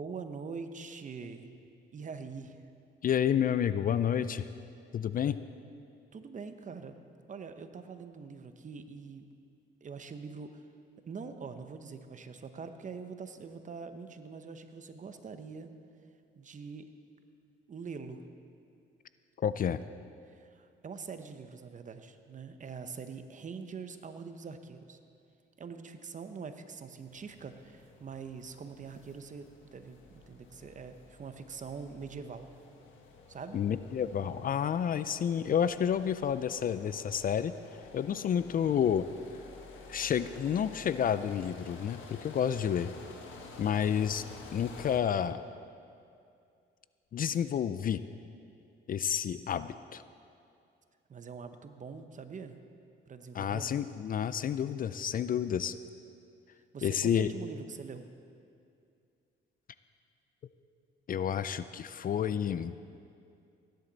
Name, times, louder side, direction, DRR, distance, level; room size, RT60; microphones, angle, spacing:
voice 1, 0.0-1.5 1.9-2.6 6.1-7.0 7.3-9.2 9.8-10.7 11.0-15.7 16.3-16.9 17.7-18.2 20.3-25.0 25.6-29.5 29.7-32.5 33.3-33.6 51.1-52.6 53.1-53.7 56.7-58.0, right 5 dB, 40° right, 9 dB, 0.8 m, -44 dB
voice 2, 3.0-4.5 4.9-5.4 19.4-19.8 33.5-37.5 37.9-39.1 39.9-42.9 43.6-44.2 44.5-45.4 47.1-48.0 48.9-50.0 53.3-55.8 56.8-57.3 61.1-62.8, left 8 dB, 45° left, 14 dB, 0.4 m, -30 dB
sound 1, 27.0-45.0, left 3 dB, 75° left, 1.5 m, -51 dB
16.5 x 10.5 x 4.0 m, 2.5 s
cardioid pair, 90°, 20 cm